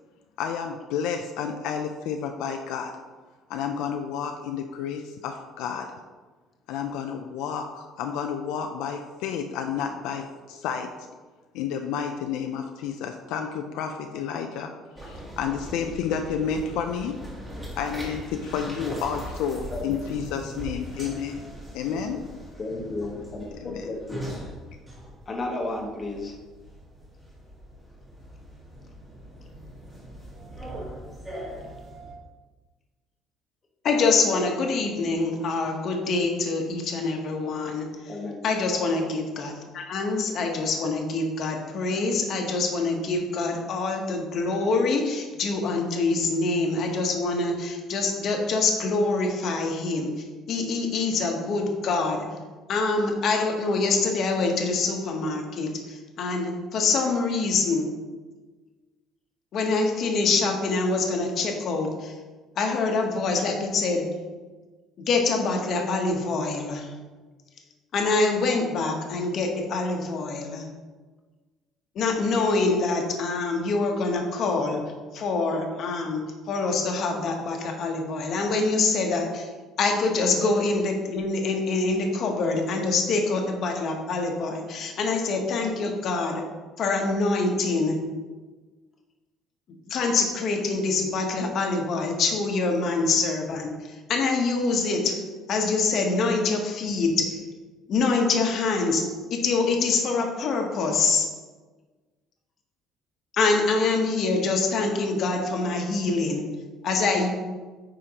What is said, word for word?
I am blessed and highly favored by God. And I'm going to walk in the grace of God. And I'm going to walk. I'm going to walk by faith and not by sight. In the mighty name of Jesus. Thank you, Prophet Elijah. And the same thing that you meant for me, I meant it for you also. In Jesus' name. Amen. Amen. Thank you. Amen. Another one, please. I just want a good evening or good day to each and every one. I just want to give God thanks. I just want to give God praise. I just want to give God all the glory due unto his name. I just want to just, just, just glorify him. He, he is a good God. Um, I don't know, yesterday I went to the supermarket and for some reason, when I finished shopping and was going to check out, I heard a voice like it said, get a bottle of olive oil. And I went back and get the olive oil, not knowing that um, you were going to call for, um, for us to have that bottle of olive oil. And when you said that, I could just go in the, in, the, in, in the cupboard and just take out the bottle of olive oil. And I said, thank you, God, for anointing, consecrating this bottle of olive oil through your manservant. And I use it, as you said, anoint your feet, anoint your hands. It, it is for a purpose. And I am here just thanking God for my healing as I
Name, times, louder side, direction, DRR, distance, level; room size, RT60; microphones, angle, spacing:
voice 1, 0.4-2.9 3.5-5.9 6.7-10.9 11.5-14.7 15.0-17.1 17.7-21.4 21.7-22.2 23.6-23.8, left 7 dB, 80° left, 4 dB, 0.5 m, -30 dB
sound 1, 15.0-32.1, right 1 dB, 10° right, 1.8 m, -40 dB
voice 2, 19.7-20.0 21.9-22.2 22.6-24.3 25.3-26.3 38.1-38.4, left 2 dB, 25° left, -1 dB, 1.1 m, -33 dB
voice 3, 33.8-37.9 38.4-50.1 50.5-52.3 52.7-57.9 59.5-62.1 62.6-64.1 65.0-66.9 67.9-70.7 71.9-74.8 75.1-79.5 79.8-86.4 86.8-88.0 89.9-93.7 94.1-95.2 95.5-97.4 97.9-99.0 99.3-101.3 103.3-106.4 106.8-107.3, left 3 dB, 45° left, 2 dB, 1.1 m, -25 dB
8.8 x 4.9 x 2.9 m, 1.3 s
cardioid pair, 150°, 0 cm